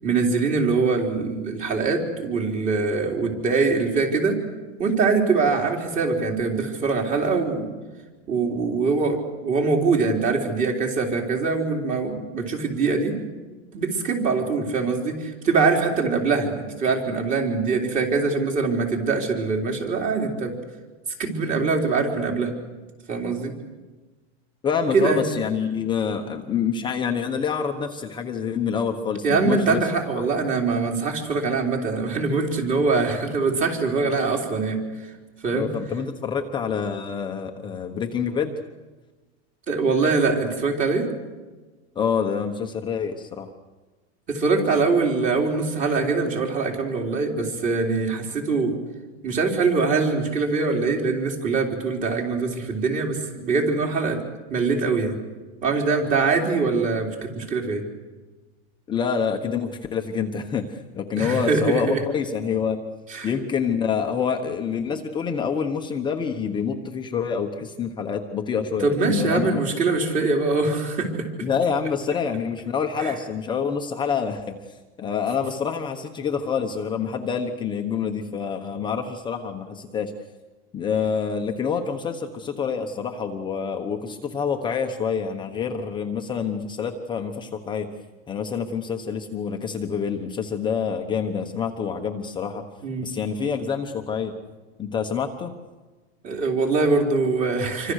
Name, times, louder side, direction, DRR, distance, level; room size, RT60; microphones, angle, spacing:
voice 1, 0.0-4.4 4.8-7.7 8.3-13.2 13.7-20.5 21.2-22.5 23.1-23.5 24.9-25.2 29.2-34.8 35.4-35.7 39.7-41.1 44.3-48.8 49.2-54.2 54.5-55.2 55.6-57.8 61.2-62.0 63.1-63.3 68.8-71.3 73.0-73.1 92.8-93.1 96.2-97.9, right 4 dB, 25° right, 2 dB, 4.1 m, -23 dB
voice 2, 24.6-29.8 35.5-38.5 41.9-43.5 58.9-62.8 63.2-69.6 71.4-74.4 75.0-80.1 80.7-87.9 88.3-92.6 93.0-94.3 94.8-95.5, left 6 dB, 15° left, 3 dB, 1.1 m, -27 dB
27.5 x 25.0 x 6.6 m, 1.3 s
supercardioid pair, 170°, 33 cm